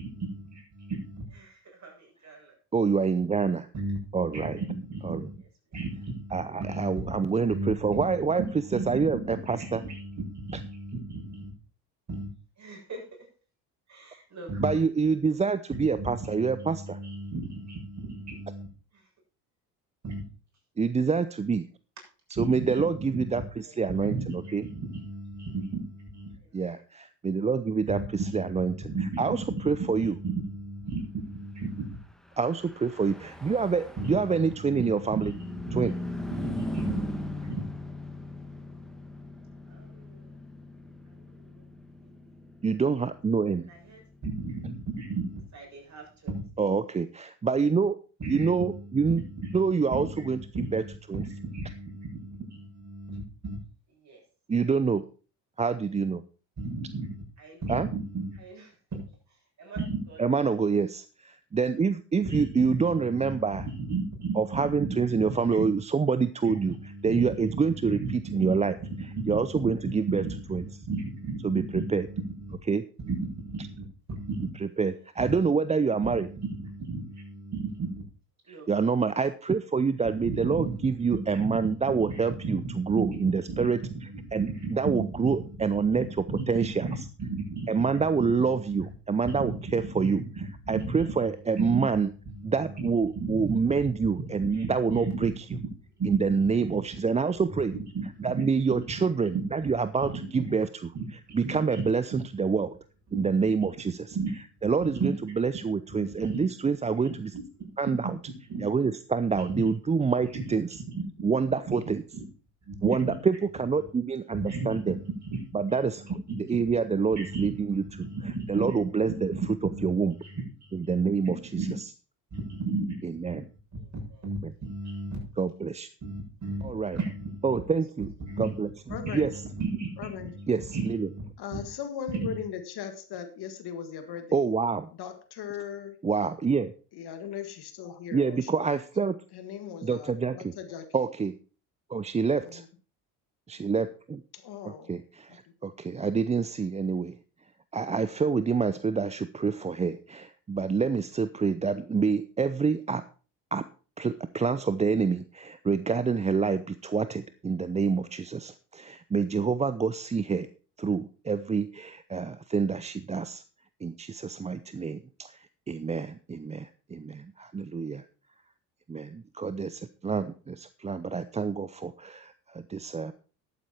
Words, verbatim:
I'm in Ghana. Oh, you are in Ghana. All right. All right. Yes, please. I, I, I- I'm going to pray for. Why, why, priestess? Are you a, a pastor? No, But you, you desire to be a pastor. You're a pastor. You desire to be. So may the Lord give you that priestly anointing, okay? Yeah. May the Lord give you that priestly anointing. I also pray for you. I also pray for you. Do you have a, do you have any twin in your family? Twin. You don't have no any. They have twins. Oh, okay. But you know, you know, you know, you are also going to give birth to twins. Yes. You don't know. How did you know? I know. Huh? I know. A man of God. A man of God, yes. Then if if you, you don't remember of having twins in your family or somebody told you, then you are, it's going to repeat in your life. You're also going to give birth to twins. So be prepared. Okay? Be prepared. I don't know whether you are married. No. You are not married. I pray for you that may the Lord give you a man that will help you to grow in the spirit and that will grow and unearth your potentials. A man that will love you, a man that will care for you. I pray for a, a man that will, will mend you and that will not break you in the name of Jesus. And I also pray that may your children that you are about to give birth to become a blessing to the world in the name of Jesus. The Lord is going to bless you with twins, and these twins are going to be stand out. They are going to stand out. They will do mighty things, wonderful things. Wonder people cannot even understand them, but that is the area the Lord is leading you to. The Lord will bless the fruit of your womb in the name of Jesus. Amen. Amen. God bless you. All right. Oh, thank you. God bless you. Robert, yes. Robert. Yes, Lily. Uh, someone wrote in the chats that yesterday was their birthday. Oh, wow. Doctor Wow. Yeah. Yeah, I don't know if she's still here. Yeah, because I felt her name was Doctor Uh, Jackie. Doctor Jackie. Okay. Oh, she left. She left. Oh. Okay. Okay. I didn't see anyway. I, I felt within my spirit that I should pray for her. But let me still pray that may every uh, uh, pl- plans of the enemy regarding her life be thwarted in the name of Jesus. May Jehovah God see her through every uh, thing that she does in Jesus' mighty name. Amen. Amen. Amen. Hallelujah. Amen. Because there's a plan. There's a plan. But I thank God for uh, this uh,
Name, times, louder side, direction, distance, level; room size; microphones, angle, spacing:
voice 1, 0.0-2.5 3.7-4.0 4.3-5.3 5.7-7.1 7.5-11.5 12.1-12.3 12.6-13.0 13.9-14.7 15.7-18.7 20.0-20.2 22.4-26.8 27.9-32.0 34.0-37.1 37.4-37.7 39.7-40.2 41.5-41.6 43.7-46.7 48.2-53.6 54.0-54.2 56.6-59.0 59.6-60.5 62.2-65.8 66.4-72.5 73.0-74.5 75.2-75.3 76.0-78.0 78.5-79.0 80.2-88.7 89.2-91.8 92.3-93.5 94.4-94.7 95.0-95.3 96.0-96.2 96.6-96.8 97.7-98.4 99.3-99.4 100.0-100.3 100.9-101.8 102.1-102.2 103.1-103.5 104.1-104.4 104.8-105.1 105.9-106.4 107.0-107.7 108.0-108.1 108.5-108.6 109.4-109.6 110.3-110.4 110.8-111.3 112.7-113.1 114.3-115.4 115.7-115.8 116.1-116.2 116.5-116.6 117.1-118.8 119.2-119.9 120.2-120.9 121.2-121.7 122.3-123.5 124.1-125.2 126.0-126.6 126.9-127.6 128.2-128.7 129.0-131.2 132.1-132.4, right 3 dB, 35° right, 7.2 m, -35 dB
voice 2, 2.7-3.7 4.1-4.6 5.0-5.3 6.3-8.4 8.9-9.8 14.6-17.0 20.8-21.7 22.3-23.4 23.8-24.6 26.5-28.0 28.3-28.9 29.2-30.2 32.4-35.3 35.8-35.9 42.6-43.7 46.6-48.0 48.3-49.2 49.5-50.4 50.7-50.8 51.1-51.2 54.5-55.0 55.6-56.2 57.7-57.9 60.2-63.6 64.4-66.7 67.0-68.7 69.3-70.2 70.5-70.7 71.4-71.6 71.9-72.1 72.7-72.8 74.8-76.3 78.5-83.8 84.3-86.1 86.5-86.9 87.7-90.2 90.7-92.1 92.4-95.3 96.0-97.7 98.2-100.7 101.3-102.7 103.1-104.1 104.6-107.3 107.8-108.1 108.6-110.7 111.2-112.0 112.8-114.9 115.5-116.0 116.3-117.8 118.5-119.3 119.8-120.2 120.7-121.4 123.0-123.4 124.4-124.5 125.4-125.9 126.6-127.0 127.4-128.1 128.4-128.7 129.1-129.3 130.5-131.1 134.3-134.9 136.0-136.7 138.1-139.2 139.8-140.5 140.9-141.3 141.9-142.6 143.5-144.2 144.7-147.2 147.7-153.0 153.5-153.7 154.0-160.5 160.8-163.4 163.8-168.0 168.9-173.1, right 5 dB, 15° right, 0.5 m, -27 dB
Car passing by / Truck, 32.3-46.0, left 1 dB, ahead, 1.6 m, -40 dB
voice 3, 128.9-129.3 130.0-130.3 131.4-134.4 135.0-136.0 136.9-138.8 139.3-141.1 142.4-142.7 144.3-145.0 145.3-145.4, left 8 dB, 55° left, 1.9 m, -38 dB
12.0 x 8.6 x 4.4 m
hypercardioid pair, 60°, 46 cm